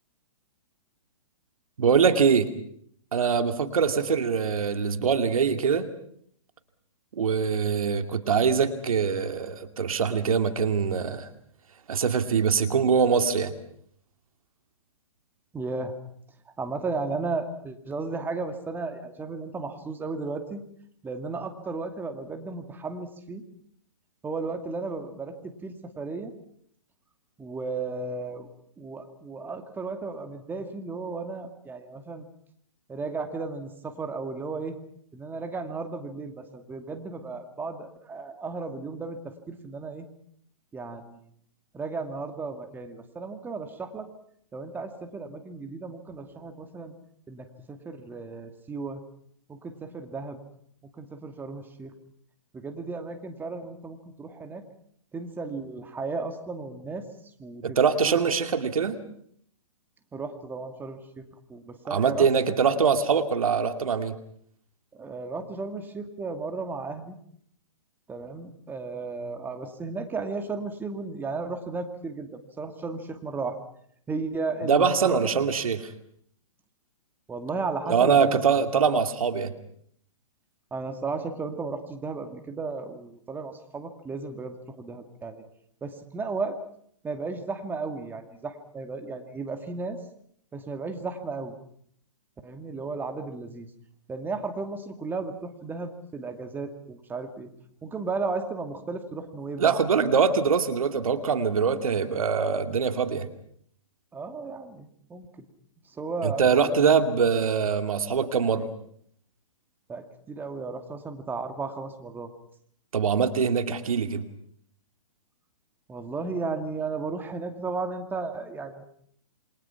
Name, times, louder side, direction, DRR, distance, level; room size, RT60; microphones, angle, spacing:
voice 1, 1.8-2.5 3.1-5.9 7.1-11.3 11.9-13.5 57.6-59.0 61.9-64.1 74.6-75.9 77.9-79.5 99.6-103.3 106.2-108.7 112.9-114.3, right 6 dB, 75° right, 9 dB, 2.5 m, -23 dB
voice 2, 15.5-15.9 16.5-20.6 21.0-23.4 24.2-26.3 27.4-28.5 28.8-32.2 32.9-34.8 35.1-40.1 40.7-41.2 41.7-44.1 44.5-46.9 47.3-49.0 49.5-50.4 50.8-51.9 52.5-54.6 55.1-58.3 60.1-62.3 64.9-67.2 68.1-73.6 74.1-75.2 77.3-78.4 80.7-85.4 85.8-86.6 87.0-90.0 90.5-91.5 92.4-93.7 94.1-97.5 97.8-99.8 104.1-105.5 105.8-106.8 109.9-112.3 115.9-118.8, right 4 dB, 10° right, 6 dB, 2.3 m, -34 dB
28.0 x 24.0 x 5.9 m, 0.65 s
hypercardioid pair, 135°, 18 cm